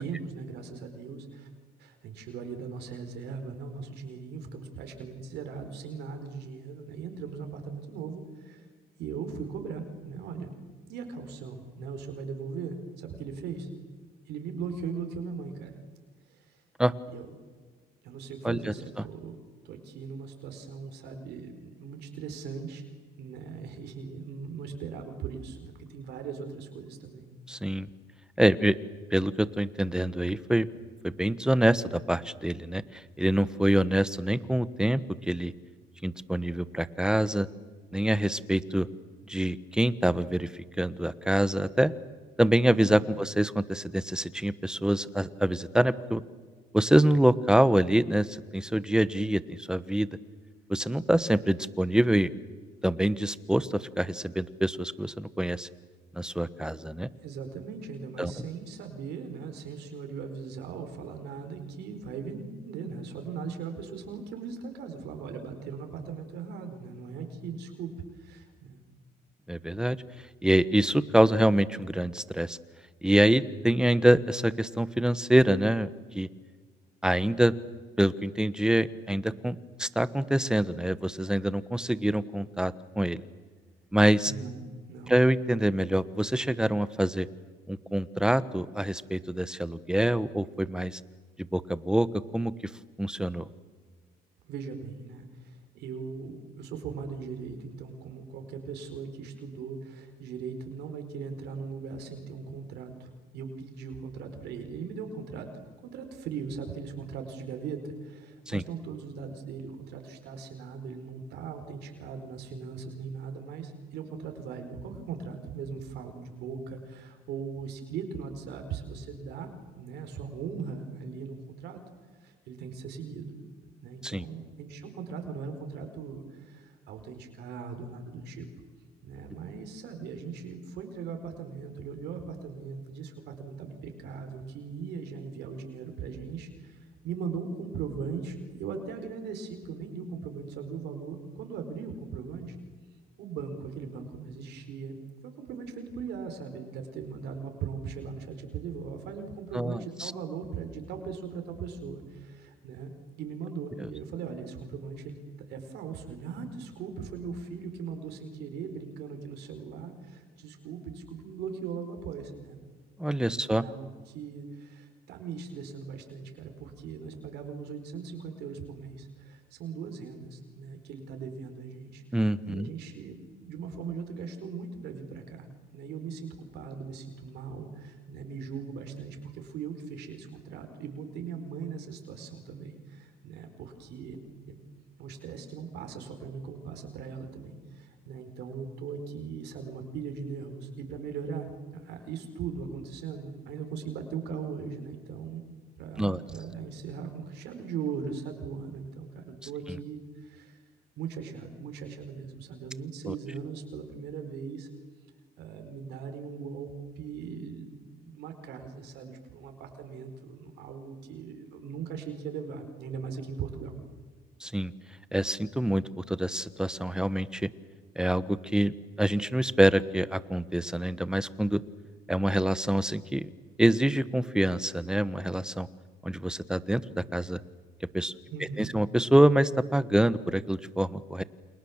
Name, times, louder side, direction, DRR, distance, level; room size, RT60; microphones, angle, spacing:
voice 1, 0.0-1.5 1.8-8.7 9.0-10.5 10.9-13.7 14.3-15.8 16.3-16.6 17.1-17.3 18.0-19.4 19.6-22.8 23.2-27.3 43.0-43.2 57.2-68.8 84.3-85.2 94.4-105.5 105.8-119.5 119.7-121.8 122.2-123.3 123.8-128.5 129.0-142.6 143.2-145.0 145.2-152.9 153.2-155.2 155.5-162.6 163.3-172.2 172.4-175.5 175.7-184.2 184.5-184.6 185.0-195.4 195.8-200.6 201.0-204.7 205.4-213.8 228.3-228.7, right 6 dB, 80° right, 6 dB, 4.7 m, -39 dB
voice 2, 27.5-27.9 28.4-28.8 29.1-30.7 31.0-35.0 35.3-35.5 36.0-37.5 37.9-38.9 39.3-40.5 40.8-41.9 42.4-46.2 46.7-50.1 50.7-52.3 52.8-55.7 56.1-57.1 58.2-58.3 69.5-70.0 70.4-72.6 73.0-75.9 76.1-76.3 77.0-77.5 78.0-83.2 83.9-84.3 85.1-87.3 87.7-91.0 91.5-92.1 92.3-92.5 93.0-93.4 108.5-108.6 124.0-124.2 149.5-150.1 163.0-163.6 172.1-172.7 196.0-196.2 203.1-203.2 214.4-214.7 215.1-217.5 218.0-221.6 222.1-223.3 223.6-225.7 226.0-227.4 227.9-228.1 228.6-231.2, right 1 dB, 5° right, 15 dB, 1.2 m, -25 dB
29.5 x 27.5 x 7.4 m, 1.5 s
cardioid pair, 110°, 17 cm